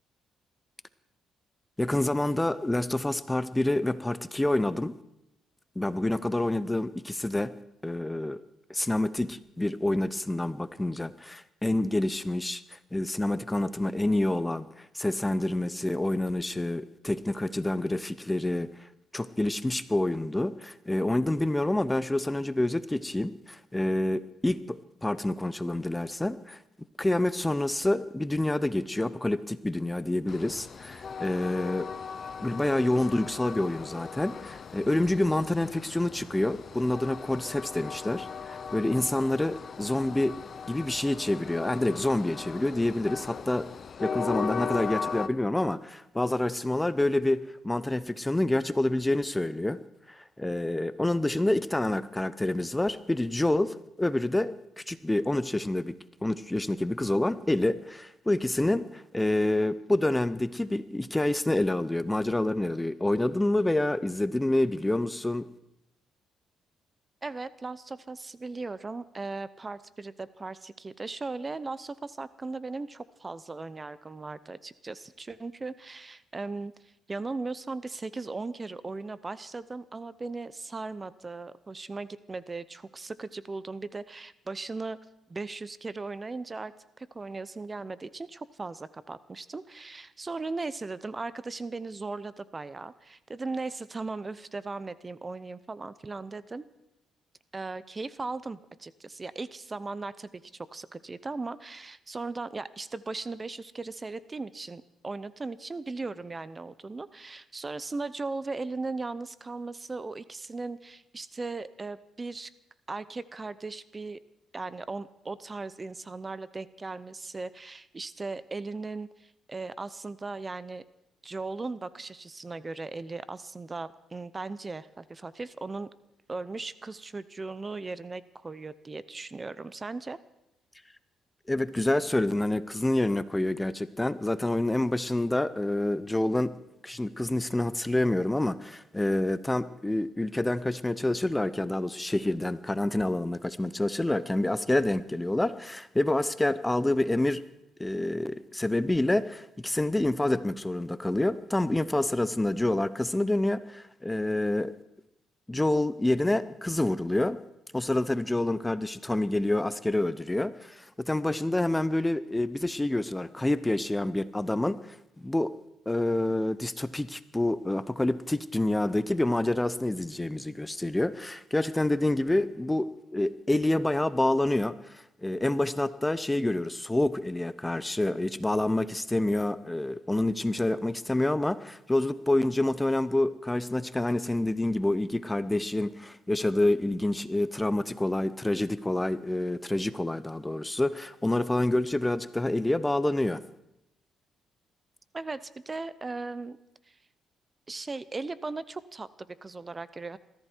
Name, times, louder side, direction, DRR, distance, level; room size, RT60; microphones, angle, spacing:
voice 1, 1.8-5.0 5.8-7.5 7.8-8.4 8.7-18.9 19.1-26.6 27.0-31.9 32.4-40.4 40.7-43.7 44.0-49.8 50.1-56.0 56.2-65.5 131.5-136.5 136.8-147.4 147.8-154.7 155.5-157.4 157.7-164.8 165.2-165.6 165.9-193.4, left 1 dB, 10° left, 15 dB, 0.7 m, -27 dB
Train, 30.3-45.3, left 6 dB, 45° left, 0.6 m, -38 dB
voice 2, 67.2-85.0 85.3-86.7 87.0-96.7 97.5-112.5 112.9-114.2 114.5-120.8 121.2-125.9 126.3-130.2 195.1-196.6 196.9-197.0 197.7-200.2, right 3 dB, 25° right, 16 dB, 0.7 m, -38 dB
22.0 x 14.5 x 4.5 m, 0.85 s
cardioid pair, 90°, 0 cm